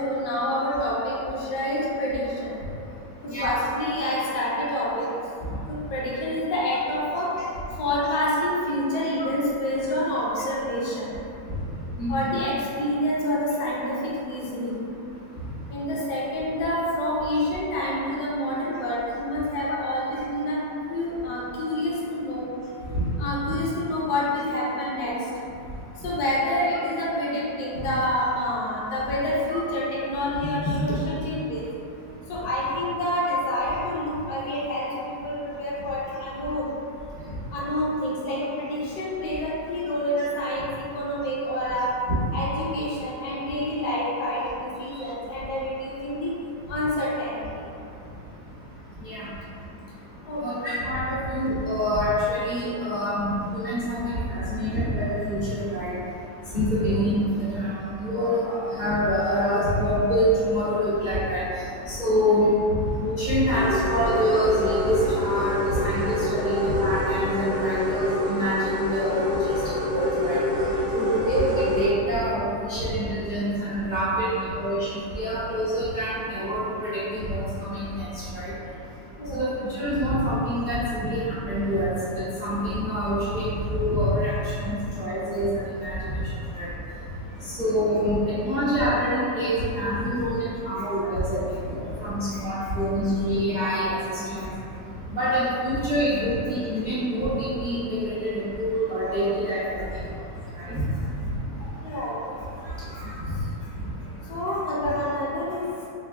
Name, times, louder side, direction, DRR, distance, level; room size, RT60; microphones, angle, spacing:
voice 1, 0.0-2.6 3.4-5.1 5.7-7.3 7.8-11.1 12.1-12.5 12.8-13.8 14.2-14.8 15.7-20.6 20.9-22.5 23.2-25.1 26.0-31.6 32.3-36.7 37.5-40.7 40.9-41.9 42.3-46.3 46.7-47.4 50.3-50.6 56.9-57.0 79.2-79.6 101.8-102.2 104.3-105.7, left 1 dB, 65° left, -6 dB, 1.2 m, -27 dB
voice 2, 50.4-55.9 56.5-57.3 57.5-57.7 58.0-61.4 61.9-62.5 63.0-69.1 69.4-69.5 69.9-70.4 70.9-72.4 72.7-74.3 74.5-74.9 75.2-78.0 78.3-78.5 79.3-79.4 79.7-81.2 81.5-81.9 82.4-84.3 84.6-85.5 85.8-85.9 86.5-86.7 87.6-90.3 90.7-91.4 92.0-94.0 94.3-94.4 95.1-99.6 100.7-100.8 103.3-103.4, equal, 65° right, -12 dB, 0.4 m, -25 dB
sound 1, 63.4-71.9, left 2 dB, 85° right, 1.9 m, -27 dB
5.8 x 2.2 x 2.3 m, 2.6 s
omnidirectional pair, 2.0 m